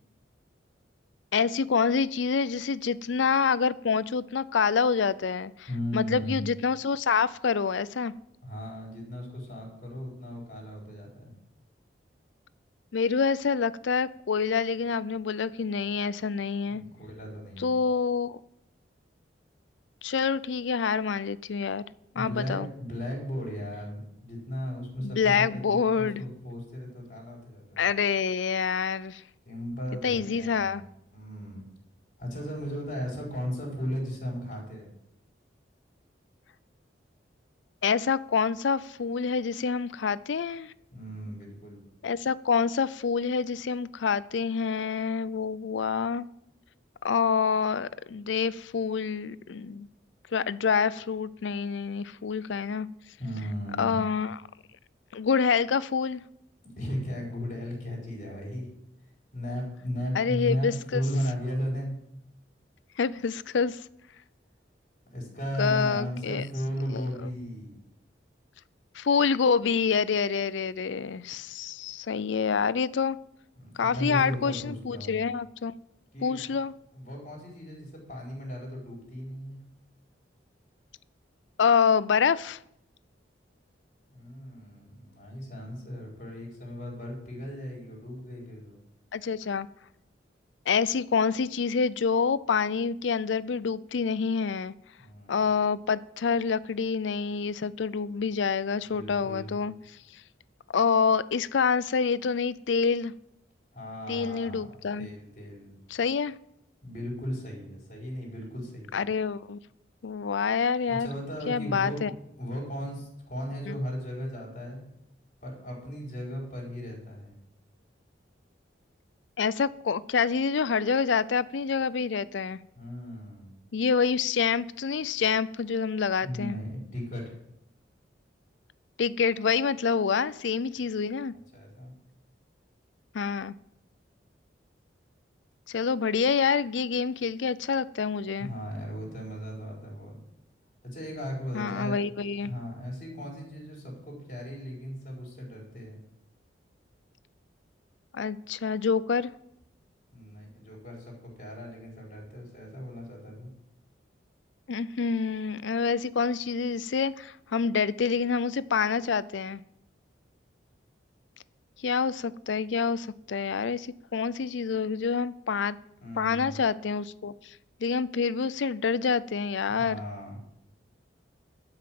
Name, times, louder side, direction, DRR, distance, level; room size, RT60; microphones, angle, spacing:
voice 1, 1.3-5.5 5.9-8.1 12.9-16.8 17.6-18.4 20.0-21.8 22.2-22.7 25.0-26.2 27.8-29.2 30.0-30.8 37.8-40.7 42.0-46.2 47.0-49.9 50.3-52.9 53.8-54.4 55.1-56.2 60.1-61.0 63.0-63.8 65.6-66.4 66.9-67.3 68.9-73.2 73.8-75.8 76.2-76.7 81.6-82.6 89.1-89.7 90.7-94.7 95.3-99.7 100.7-103.1 104.1-105.1 105.9-106.3 108.9-109.6 110.0-111.1 111.5-112.1 113.7-113.8 119.4-122.6 123.7-126.6 129.0-131.3 133.1-133.5 135.7-138.5 141.5-142.5 148.1-149.3 154.7-159.6 161.8-163.9 164.1-165.8 166.2-167.3 167.8-170.0, left 6 dB, 80° left, 18 dB, 0.5 m, -27 dB
voice 2, 5.7-6.5 8.4-11.3 16.7-17.7 22.1-27.9 29.5-30.8 31.1-31.7 32.2-34.9 40.9-41.8 53.2-54.0 56.8-58.7 59.3-61.9 65.1-67.8 73.6-75.2 76.1-76.5 76.9-79.6 84.1-88.8 95.0-95.4 98.9-99.6 103.7-104.7 105.0-105.8 106.8-109.1 110.9-112.0 112.4-114.8 115.4-117.4 122.7-123.5 126.2-127.4 131.5-131.9 138.4-140.2 140.8-142.0 142.4-146.0 150.1-153.5 166.0-166.6 169.8-170.4, equal, 45° left, -1 dB, 4.6 m, -36 dB
12.0 x 5.7 x 7.7 m, 0.76 s
head